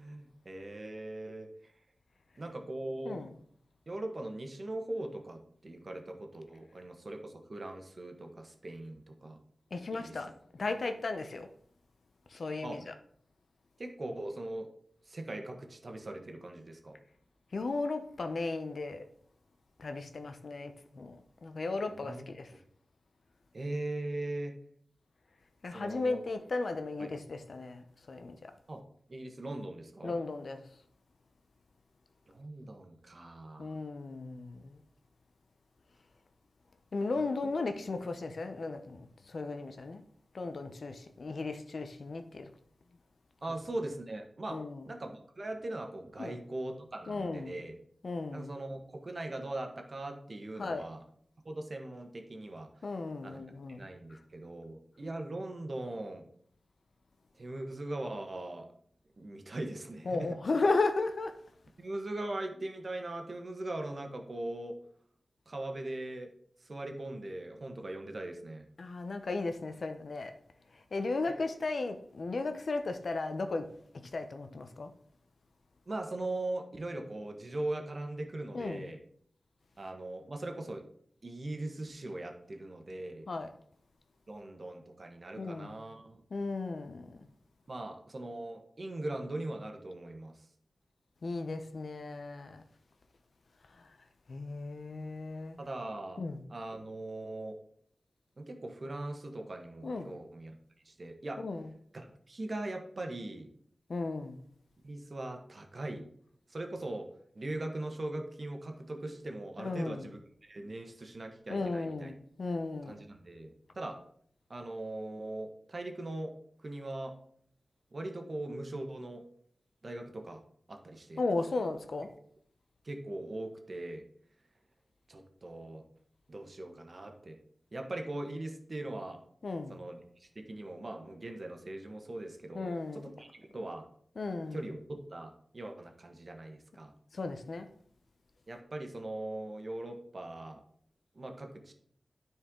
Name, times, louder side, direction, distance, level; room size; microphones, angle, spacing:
voice 1, 0.0-1.7 2.4-3.2 3.9-9.4 9.9-10.2 12.6-12.8 13.8-14.7 15.1-17.0 21.9-22.2 23.5-24.5 25.7-26.2 27.0-27.1 28.7-28.8 29.1-30.2 32.3-33.7 37.2-37.3 43.4-44.6 44.9-47.7 48.3-51.0 51.4-52.7 53.2-53.5 53.8-56.2 57.4-58.7 59.2-60.3 61.8-64.8 65.5-66.3 66.6-68.7 71.3-71.4 75.9-79.0 79.8-80.8 81.2-83.3 84.3-86.2 87.7-90.5 95.6-96.2 96.5-97.6 98.4-100.6 100.8-101.4 101.9-103.5 104.8-106.0 106.5-107.1 107.3-112.1 112.9-114.0 114.5-116.4 116.6-117.1 117.9-119.2 119.8-120.4 120.7-121.2 122.8-124.0 125.1-125.8 126.3-127.4 127.7-129.2 129.7-133.8 134.5-136.9 138.5-140.6 141.1-141.7, right 2 dB, 55° right, 1.3 m, -40 dB
voice 2, 9.7-11.5 12.3-12.9 17.5-19.0 19.8-22.5 25.6-28.5 30.0-30.6 33.6-34.8 36.9-40.0 40.3-42.5 44.5-44.9 46.2-46.4 47.1-47.6 48.0-48.5 50.6-50.9 52.8-54.2 60.1-61.4 68.8-70.3 70.7-73.7 74.1-74.9 78.5-78.9 83.3-83.5 85.4-85.8 86.3-87.3 91.2-92.6 93.7-93.9 94.3-95.6 96.2-96.4 99.8-100.1 101.4-101.7 103.9-104.4 109.6-110.1 111.5-113.0 121.2-122.1 129.4-129.8 132.5-133.1 134.2-134.6 137.1-137.7, left 3 dB, 75° left, 0.7 m, -35 dB
9.8 x 4.5 x 3.7 m
cardioid pair, 55°, 0 cm